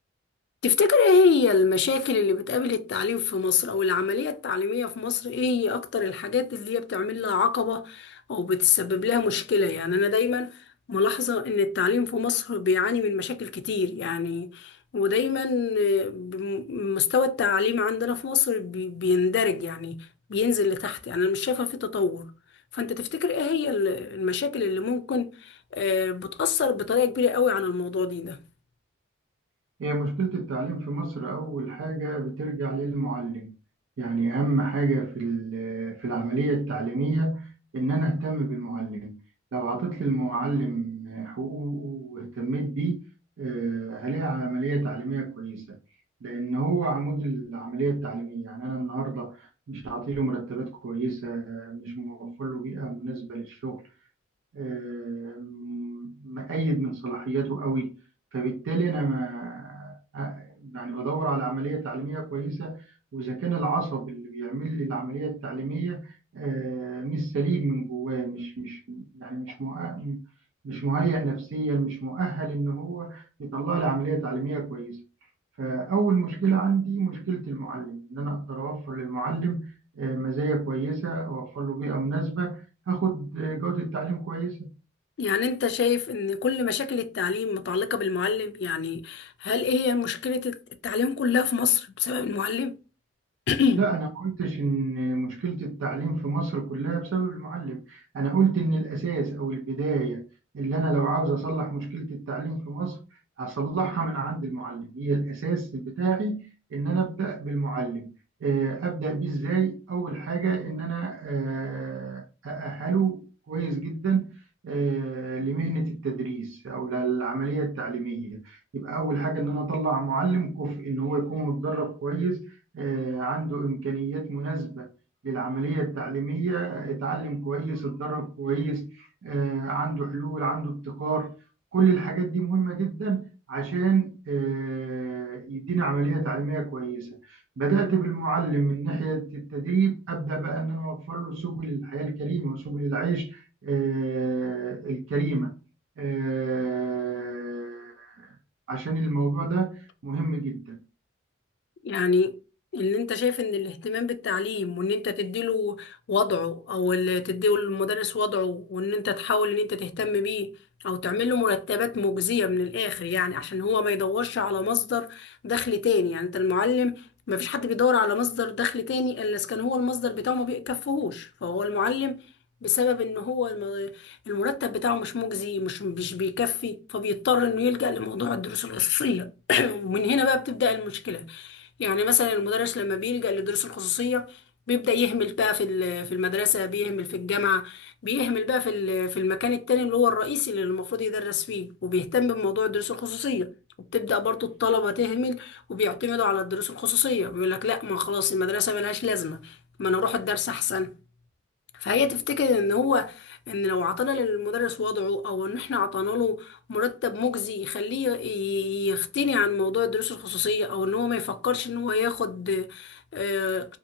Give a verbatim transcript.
تفتكر ايه هي المشاكل اللي بتقابل التعليم في مصر او العملية التعليمية في مصر؟ ايه هي اكتر الحاجات اللي هي بتعمل لها عقبة او بتسبب لها مشكلة؟ يعني انا دايما ملاحظة ان التعليم في مصر بيعاني من مشاكل كتير يعني. ودايما آه، بم- مستوى التعليم عندنا في مصر بي- بيندرج يعني، بينزل لتحت، يعني انا مش شايفة في تطور. فانت تفتكر ايه هي ال- المشاكل اللي ممكن آه، بتأثر بطريقة كبيرة قوي على الموضوع دي ده؟ هي مشكلة التعليم في مصر أول حاجة بترجع للمعلم. يعني أهم حاجة في ال- في العملية التعليمية إن أنا أهتم بالمعلم. لو عطيت للمعلم حقوقه واهتميت بيه، آه، هلاقي عملية تعليمية كويسة، لأن هو عمود العملية التعليمية. يعني أنا النهاردة مش هعطيله مرتبات كويسة، مش موفر له بيئة مناسبة للشغل، آه، مقيد من صلاحياته قوي. فبالتالي انا ما آه، يعني بدور على عمليه تعليميه كويسه. واذا كان العصب اللي بيعمل لي العمليه التعليميه آه، مش سليم من جواه، مش مش يعني مش مؤ- مش مهيئ نفسيا، مش مؤهل ان هو يطلع لي عمليه تعليميه كويسه. فاول مشكله عندي مشكله المعلم، ان انا اقدر اوفر للمعلم آه، مزايا كويسه، اوفر له بيئه مناسبه، هاخد جودة تعليم كويسة. يعني انت شايف ان كل مشاكل التعليم متعلقة بالمعلم؟ يعني هل ايه هي مشكلة التعليم كلها في مصر بسبب المعلم؟ لا، أنا ما قلتش إن مشكلة التعليم في مصر كلها بسبب المعلم. أنا قلت إن الأساس أو البداية، اللي أنا لو عاوز أصلح مشكلة التعليم في مصر هصلحها من عند المعلم. هي الأساس بتاعي إن أنا أبدأ بالمعلم. آه، أبدأ بيه إزاي؟ أول حاجة إن أنا آه، أأهله كويس جدا آه، لمهنة التدريس أو للعملية التعليمية. يبقى أول حاجة إن أنا أطلع معلم كفء، إن هو يكون متدرب كويس، آه، عنده إمكانيات مناسبة للعملية التعليمية، اتعلم كويس، اتدرب كويس، آه، عنده حلول، عنده ابتكار. كل الحاجات دي مهمة جدا عشان آه، يدينا عملية تعليمية كويسة. بدأت بالمعلم من ناحية التدريب، أبدأ بقى إن أنا أوفر له سبل الحياة الكريمة وسبل العيش آه، الكريمة. آه، عشان الموضوع ده مهم جدا. يعني ان انت شايف ان الاهتمام بالتعليم وان انت تديله وضعه او ال- تديله المدرس وضعه، وان انت تحاول ان انت تهتم بيه او تعمل له مرتبات مجزية من الاخر، يعني عشان هو ما يدورش على مصدر دخل تاني. يعني انت المعلم ما فيش حد بيدور على مصدر دخل تاني الا اذا كان هو المصدر بتاعه ما بيكفيهوش. فهو المعلم بسبب ان هو الم- المرتب بتاعه مش مجزي، مش مش بيكفي، فبيضطر انه يلجأ لموضوع الدروس الخصوصية. ومن هنا بقى بتبدأ المشكلة. يعني مثلا المدرس لما بيلجأ للدروس الخصوصية بيبدأ يهمل بقى في ال- في المدرسة، بيهمل في الجامعة، بيهمل بقى في ال- في المكان التاني اللي هو الرئيسي اللي المفروض يدرس فيه، وبيهتم بموضوع الدروس الخصوصية. وبتبدأ برضو الطلبة تهمل وبيعتمدوا على الدروس الخصوصية، بيقول لك لا، ما خلاص المدرسة ملهاش لازمة، ما انا اروح الدرس احسن. فهي تفتكر ان هو ان لو عطينا للمدرس وضعه او ان احنا عطانا له مرتب مجزي يخليه ي- يغتني عن موضوع الدروس الخصوصية، او ان هو ما يفكرش ان هو ياخد آه،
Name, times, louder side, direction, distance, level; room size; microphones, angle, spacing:
voice 1, 0.6-10.5 10.9-20.0 20.3-22.3 22.7-28.4 85.2-90.6 90.8-92.7 93.5-93.8 151.8-152.4 152.7-160.5 160.8-166.9 167.3-172.1 172.6-184.4 184.7-193.5 193.9-200.9 201.8-213.8, left 5 dB, 55° left, 0.3 m, -26 dB
voice 2, 29.8-33.5 34.0-37.5 37.7-39.2 39.5-43.0 43.4-45.8 46.2-53.8 54.5-57.9 58.3-62.8 63.1-70.2 70.6-75.0 75.6-84.7 93.8-100.2 100.5-103.0 103.4-108.1 108.4-114.4 114.6-124.9 125.2-131.3 131.7-145.5 146.0-148.3 148.7-150.8, right 4 dB, 75° right, 0.4 m, -29 dB
2.7 x 2.5 x 2.6 m
head